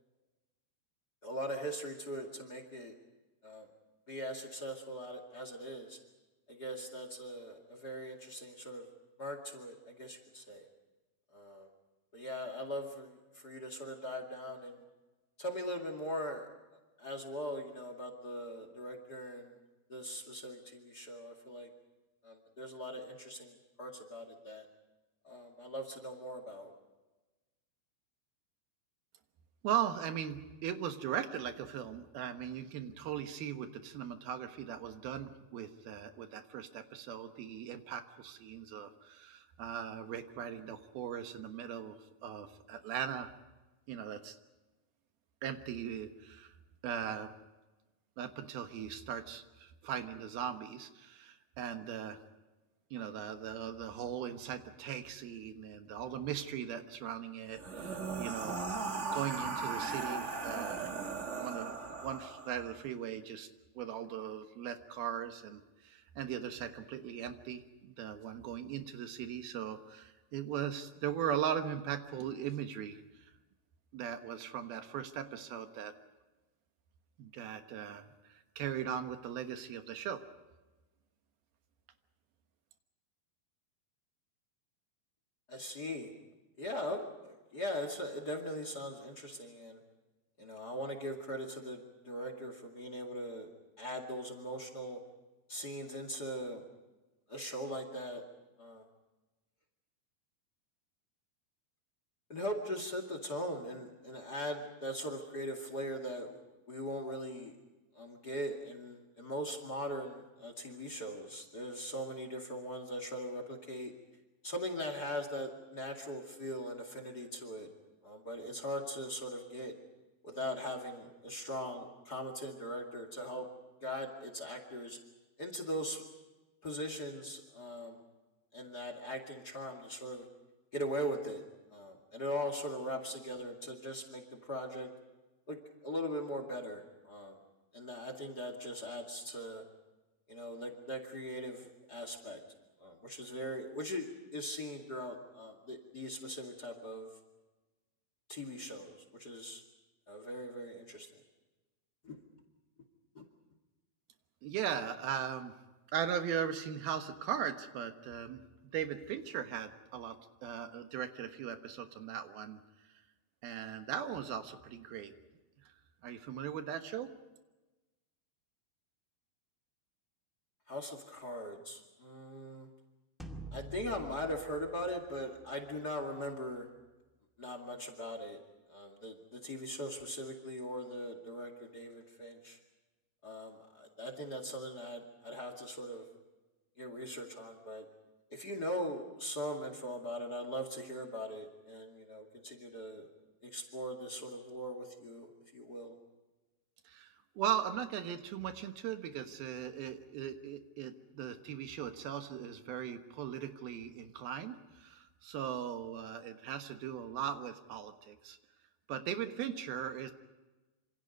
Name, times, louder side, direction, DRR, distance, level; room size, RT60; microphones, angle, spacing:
voice 1, 1.2-2.9 3.4-3.7 4.1-6.0 6.5-8.9 9.2-10.6 11.3-11.7 12.1-14.8 15.4-16.5 17.0-19.6 19.9-21.7 22.2-24.7 25.2-26.7 85.5-86.1 86.6-89.8 90.4-93.5 93.8-95.0 95.5-96.6 97.3-98.2 98.6-98.9 102.3-106.4 106.7-107.5 107.9-113.9 114.4-117.7 118.0-119.7 120.2-123.5 123.8-125.0 125.4-126.0 126.6-128.0 128.5-130.3 130.7-131.4 131.7-134.9 135.5-137.4 137.7-139.6 140.3-142.4 142.8-147.1 148.3-149.6 150.1-151.1 152.0-152.2 153.1-153.3 170.7-172.7 173.5-176.7 177.4-178.4 178.7-182.6 183.2-186.1 186.8-187.9 188.3-193.1 193.4-195.9, equal, 30° left, 6 dB, 2.3 m, -40 dB
voice 2, 29.6-42.0 42.2-43.3 43.9-44.4 45.4-46.5 46.8-47.3 48.2-52.2 52.9-58.6 59.1-60.9 61.4-63.5 63.8-73.3 73.9-75.9 77.2-80.2 154.4-155.5 155.9-158.4 158.7-160.2 160.4-162.6 163.4-165.1 166.0-167.1 196.8-208.4 208.9-210.1, right 9 dB, 80° right, 7 dB, 3.2 m, -39 dB
sound 1, 57.5-62.7, right 4 dB, 60° right, 0.7 m, -38 dB
sound 2, 173.2-175.7, right 1 dB, ahead, 1.1 m, -48 dB
26.5 x 26.5 x 5.3 m, 1.1 s
omnidirectional pair, 4.3 m